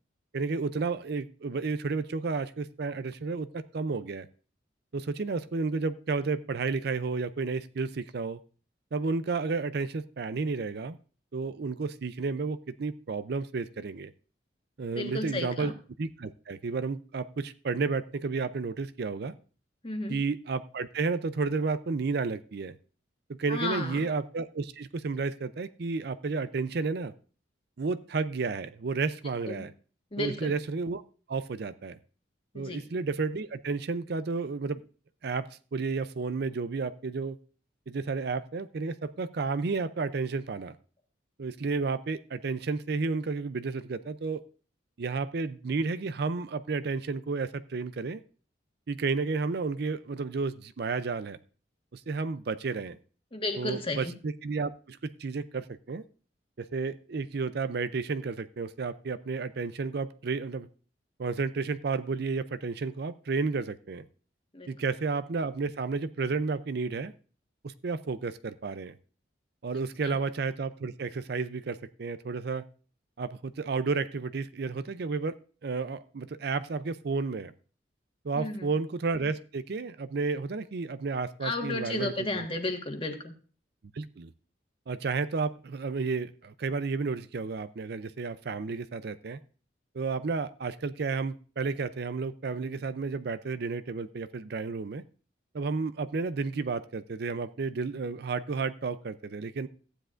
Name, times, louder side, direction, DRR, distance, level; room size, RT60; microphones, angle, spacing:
voice 1, 0.3-4.3 4.9-8.4 8.9-11.0 11.3-14.1 14.8-15.7 16.0-19.3 20.1-22.7 23.3-27.1 27.8-29.7 30.2-31.0 31.3-32.0 32.5-34.8 35.2-37.4 37.9-40.7 41.4-44.4 45.0-48.2 48.9-51.4 51.9-53.0 53.6-56.0 56.6-60.7 61.2-64.1 64.7-67.1 67.6-68.9 69.6-72.6 73.2-75.4 75.6-77.5 78.2-82.1 83.9-84.3 84.9-89.4 89.9-95.0 95.5-99.7, right 4 dB, 55° right, 13 dB, 0.5 m, -32 dB
voice 2, 14.9-15.7 19.8-20.2 23.5-24.1 29.5-29.6 30.1-30.5 32.5-32.8 53.3-54.1 64.5-64.7 70.0-70.2 78.3-78.7 81.4-83.3, left 2 dB, 30° left, 4 dB, 1.5 m, -33 dB
15.0 x 10.0 x 2.5 m, 0.39 s
head